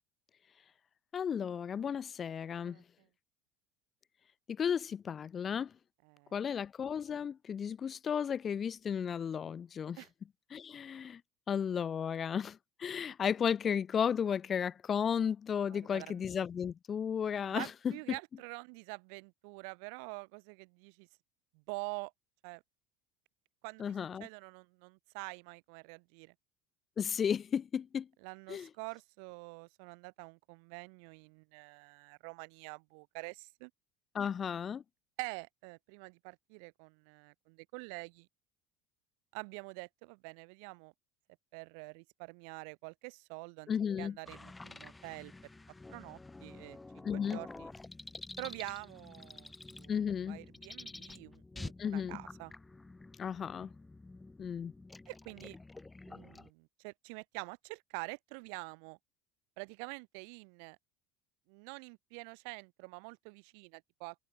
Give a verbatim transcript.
Allora, buonasera. Di cosa si parla? Qual è la cosa più disgustosa che hai visto in un alloggio? Allora, hai qualche ricordo, qualche racconto di Allora, qualche disavventura? ma più che altro non disavventura, però cose che dici: "S boh", cioè quando ti Ah-ah. succedono non non sai mai come reagire. Sì. L'anno scorso sono andata a un convegno in eh, Romania, a Bucarest Ah-ah. e, ehm, prima di partire con eh, con dei colleghi abbiamo detto: "Va bene, vediamo se per risparmiare qualche soldo, anziché Mh-mh. andare in un hotel per quattro notti e cinque Mh-mh. giorni, troviamo su Mh-mh. Airbnb u u una Mh-mh. casa". Ah-ah. Mh. E quindi, mhmm, ce ci mettiamo a cercare e troviamo praticamente in non in pieno centro, ma molto vicina, tipo a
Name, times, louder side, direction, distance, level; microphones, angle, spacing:
voice 1, 1.1-2.8 4.5-5.7 6.3-10.0 10.5-11.2 11.5-17.7 23.8-24.3 27.0-28.1 28.5-28.7 34.1-34.8 43.7-44.2 47.0-47.4 49.9-50.4 51.8-52.2 53.2-53.7 54.4-54.7, left 7 dB, 35° left, 0.8 m, -34 dB
voice 2, 2.6-3.1 6.0-6.3 10.0-10.1 15.7-16.2 17.5-21.1 21.5-22.1 22.4-22.6 23.6-23.8 24.2-26.3 28.2-33.7 35.2-38.3 39.3-40.9 41.5-43.7 44.0-45.3 45.9-47.7 48.4-49.9 50.3-52.5 55.1-55.6 56.1-59.0 59.6-60.8 61.5-64.1, right 40 dB or more, 75° right, 2.6 m, -46 dB
sound 1, 44.3-56.5, left 2 dB, 15° left, 2.2 m, -50 dB
supercardioid pair, 100°, 0 cm